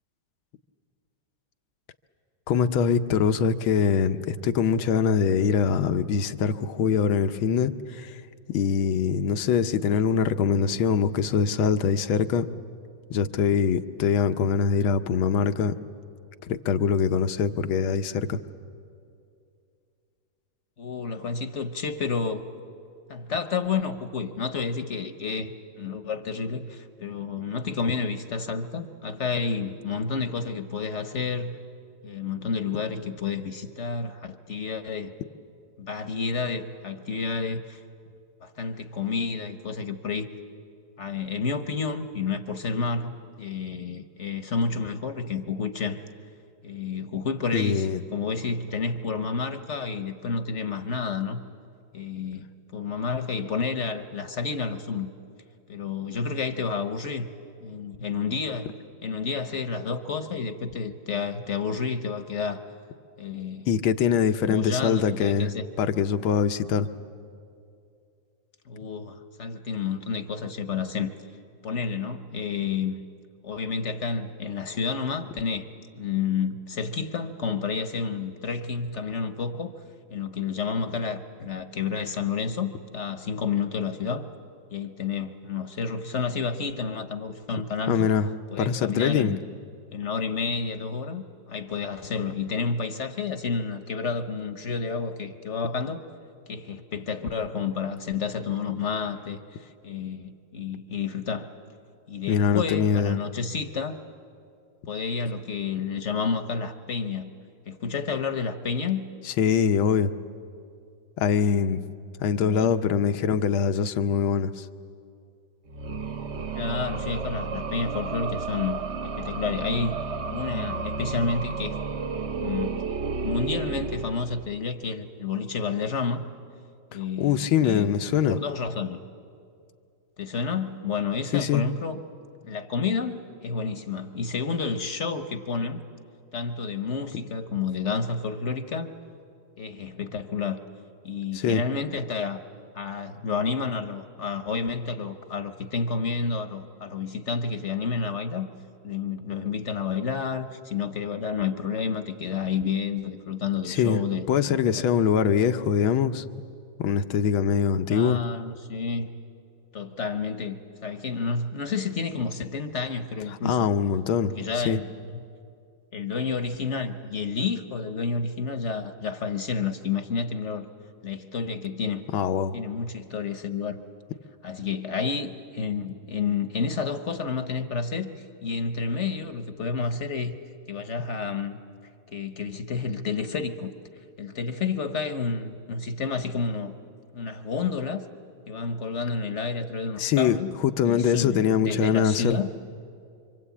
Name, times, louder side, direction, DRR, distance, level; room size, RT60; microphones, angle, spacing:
voice 1, 2.5-8.2 8.5-12.5 13.1-15.7 16.4-18.4 47.5-48.0 63.7-65.5 65.8-66.9 87.9-88.3 88.6-89.3 102.3-103.2 109.2-110.1 111.2-111.8 112.2-114.7 127.2-128.4 131.3-131.6 141.3-141.6 153.7-154.0 154.3-156.2 156.8-158.2 163.4-164.3 164.6-164.8 172.1-172.5 190.0-192.4, left 7 dB, 90° left, 10 dB, 1.7 m, -23 dB
voice 2, 20.8-22.5 23.1-31.6 32.0-35.1 35.8-37.8 38.4-40.3 41.0-46.0 46.6-51.4 51.9-52.5 52.7-55.1 55.7-57.3 57.6-58.7 59.0-62.6 63.2-63.7 64.4-65.6 68.7-71.1 71.6-73.0 73.4-75.7 76.0-79.7 80.1-84.3 84.7-88.1 88.5-89.4 89.9-91.2 91.5-96.0 96.5-101.5 102.1-104.0 104.9-107.3 107.7-109.1 112.4-112.7 116.5-120.0 120.3-121.7 122.4-122.8 123.2-126.2 126.9-128.0 128.3-129.0 130.2-132.0 132.4-135.8 136.3-138.9 139.6-140.6 141.0-142.4 142.7-148.5 148.8-154.8 157.9-159.1 159.7-163.7 164.2-165.2 165.9-170.7 171.0-172.0 172.5-173.8 174.4-180.3 180.7-181.6 182.1-183.7 184.2-186.7 187.1-188.1 188.5-190.5 190.8-192.5, left 5 dB, 50° left, 9 dB, 1.0 m, -30 dB
sound 1, 115.7-124.7, right 4 dB, 50° right, 0.8 m, -32 dB
26.5 x 25.5 x 8.4 m, 2.5 s
omnidirectional pair, 2.2 m